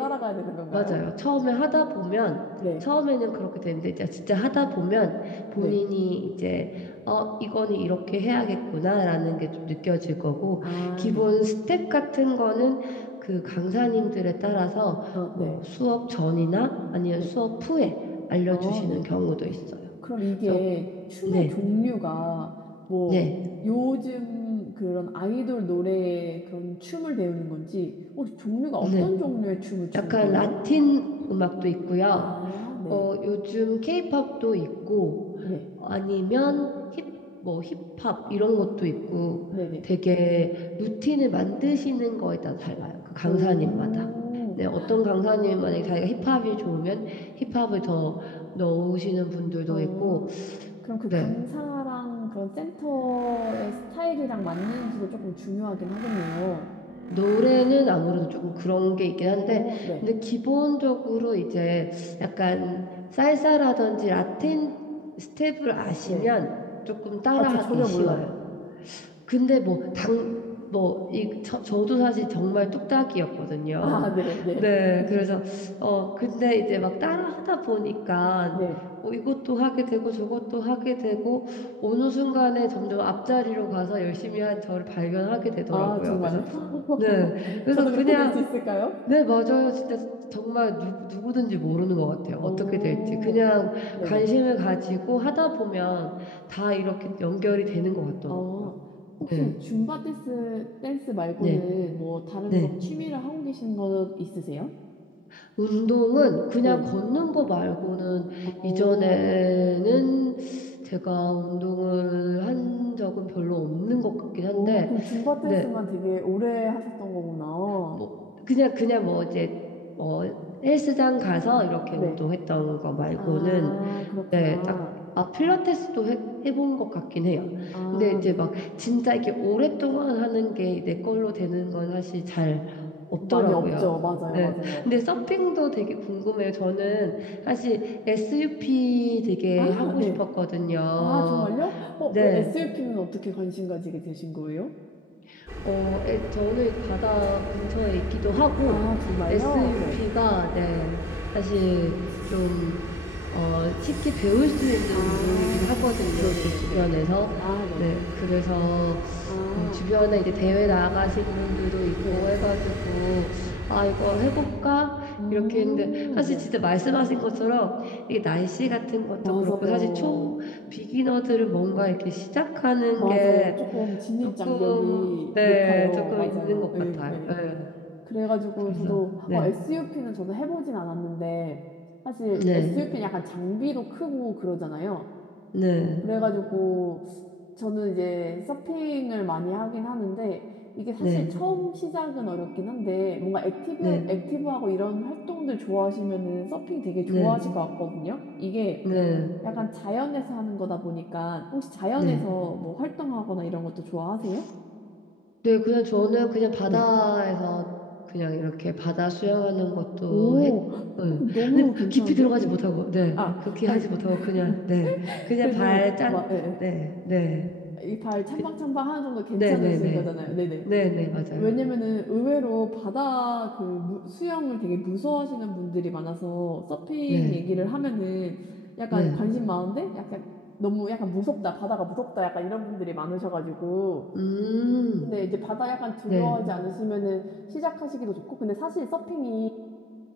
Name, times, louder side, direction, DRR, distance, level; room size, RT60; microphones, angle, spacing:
voice 1, 0.0-1.0 2.6-3.0 5.5-5.8 10.6-11.3 15.1-15.6 17.2-17.3 18.5-19.1 20.0-22.5 22.9-23.2 23.6-30.6 32.1-33.1 35.4-35.7 39.5-39.9 43.2-45.0 45.6-45.8 49.7-50.3 50.8-56.7 59.2-60.0 66.1-66.3 67.4-68.4 73.8-74.7 75.0-75.1 78.5-78.8 85.7-87.2 87.4-89.0 92.4-93.4 94.0-94.3 98.3-98.8 99.2-104.7 106.6-106.9 108.5-109.2 114.5-118.0 122.0-122.2 123.2-124.9 127.7-128.4 133.2-134.8 139.6-140.2 141.0-144.7 148.7-150.0 154.9-156.9 157.4-157.9 159.3-159.8 162.0-162.3 165.2-166.5 169.2-170.3 173.0-177.3 178.1-181.6 182.0-185.1 186.0-187.2 187.6-190.4 190.8-198.8 199.4-204.5 206.7-206.8 210.1-210.8 211.1-212.6 213.2-213.3 213.7-215.8 216.1-216.6 217.8-220.7 221.4-230.2 230.6-234.1 235.0-239.5, left 2 dB, 25° left, 5 dB, 0.7 m, -29 dB
voice 2, 0.7-2.4 2.9-17.9 18.3-19.9 20.5-20.6 21.3-21.5 23.1-23.3 28.8-29.1 29.9-32.3 32.9-35.2 35.8-36.7 37.4-37.7 38.0-39.4 39.9-44.0 44.6-50.6 51.1-51.4 57.1-62.8 63.1-64.7 65.2-66.5 66.9-68.3 68.9-70.3 70.6-74.1 74.6-78.6 79.0-86.4 87.0-87.3 87.7-88.3 89.1-90.0 90.3-93.0 93.2-98.7 99.2-99.6 101.4-101.6 102.5-102.7 105.3-114.9 115.4-115.7 117.9-118.1 118.5-119.5 120.0-120.3 120.6-123.7 124.3-124.6 125.2-126.2 126.4-133.9 134.3-140.0 140.4-141.5 142.1-142.5 145.3-148.8 149.3-151.0 151.3-152.8 153.2-157.4 157.8-170.3 170.7-173.5 174.2-175.1 175.3-176.7 177.0-177.7 178.7-179.0 179.3-179.5 182.3-182.7 185.5-186.0 191.0-191.3 193.8-194.0 197.1-197.4 198.8-199.3 202.0-202.2 205.4-207.7 208.1-210.5 211.0-211.2 211.5-211.7 211.9-213.2 213.6-214.9 215.3-216.2 216.6-217.5 219.4-220.1 220.7-221.5 227.1-227.4 228.9-229.2 234.1-235.1 236.1-236.4, left 2 dB, 45° left, 9 dB, 1.1 m, -25 dB
sound 1, 52.8-58.1, right 1 dB, 60° right, 1.4 m, -38 dB
sound 2, 145.5-164.5, equal, 15° right, 3.7 m, -32 dB
sound 3, 192.2-198.5, left 1 dB, 35° right, 1.6 m, -43 dB
28.0 x 14.5 x 8.8 m, 2.7 s
head